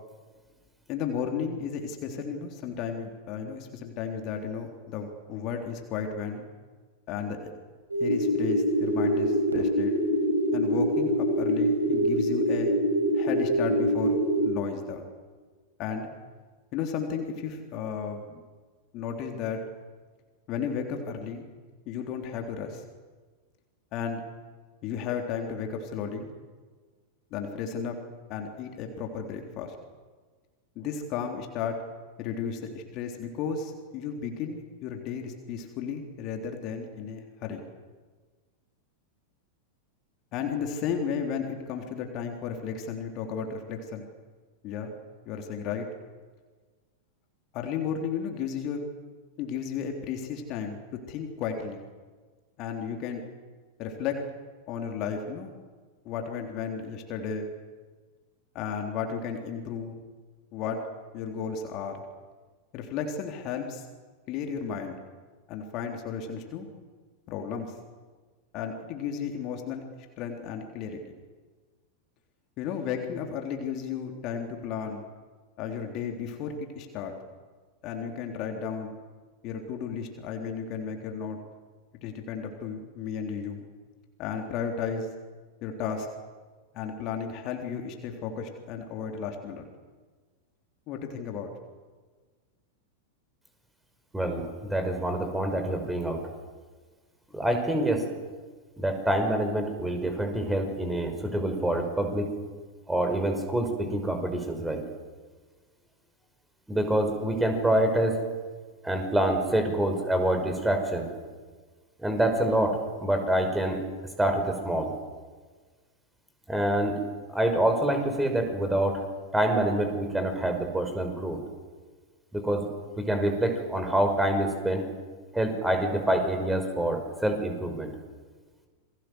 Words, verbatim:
In the morning is a special, you know sometime, uh, you know special time is that, you know the world is quiet when, and the air is fresh, your mind is rested, and waking up early gives you a head start before noise the. And you know something, if you uh, notice that when you wake up early, you don't have to rush, and you have time to wake up slowly, then freshen up and eat a proper breakfast. This calm start reduce the stress because you begin your day peacefully rather than in a hurry. And in the same way, when it comes to the time for reflection, you talk about reflection. Yeah, you are saying right. Early morning, you know, gives you gives you a precious time to think quietly, and you can reflect on your life. You know what went well yesterday, and what you can improve, what your goals are. Reflection helps clear your mind and find solutions to problems, and it gives you emotional strength and clarity. You know, waking up early gives you time to plan uh, your day before it starts, and you can write down your to-do list. I mean, you can make your note. It is depend up to me and you, and prioritize your task. And planning help you stay focused and avoid last minute. What do you think about? Well, that is one of the points that you have bring out. I think yes, that time management will definitely help in a suitable for public or even school speaking competitions, right? Because we can prioritize and plan, set goals, avoid distraction, and that's a lot. But I can start with a small. And I'd also like to say that without time management, we cannot have the personal growth because we can reflect on how time is spent, help identify areas for self improvement.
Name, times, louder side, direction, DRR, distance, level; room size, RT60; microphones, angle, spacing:
voice 1, 0.9-6.5 7.1-7.5 8.0-10.0 10.5-12.7 13.1-14.2 14.4-15.0 15.8-16.1 16.7-18.4 18.9-19.6 20.5-21.4 21.9-22.8 23.9-24.2 24.8-26.3 27.3-28.0 28.3-29.8 30.8-31.8 32.2-37.6 40.3-44.1 44.6-44.9 45.3-45.9 47.5-48.8 49.4-50.8 51.1-51.8 52.6-53.2 53.8-54.2 54.7-55.5 56.0-57.5 58.5-60.0 60.5-60.8 61.1-62.0 62.7-63.9 64.3-65.0 65.5-66.7 67.3-67.7 68.5-69.8 70.2-71.1 72.6-75.0 75.6-77.1 77.8-78.9 79.4-81.4 82.0-83.7 84.2-85.1 85.6-86.1 86.7-89.7 90.9-91.5, left 7 dB, 40° left, 3 dB, 3.6 m, -33 dB
sound 1, 7.9-14.5, equal, 80° right, 5.3 m, -25 dB
voice 2, 94.1-96.2 97.3-98.0 98.8-102.3 102.9-104.8 106.7-108.2 108.8-111.1 112.0-113.8 114.2-114.9 116.5-117.0 117.3-119.0 119.3-121.4 122.3-122.7 123.0-124.9 125.3-127.9, right 1 dB, 5° right, 5 dB, 5.6 m, -26 dB
28.5 x 22.0 x 8.1 m, 1.4 s
figure-of-eight pair, 90°, 0 cm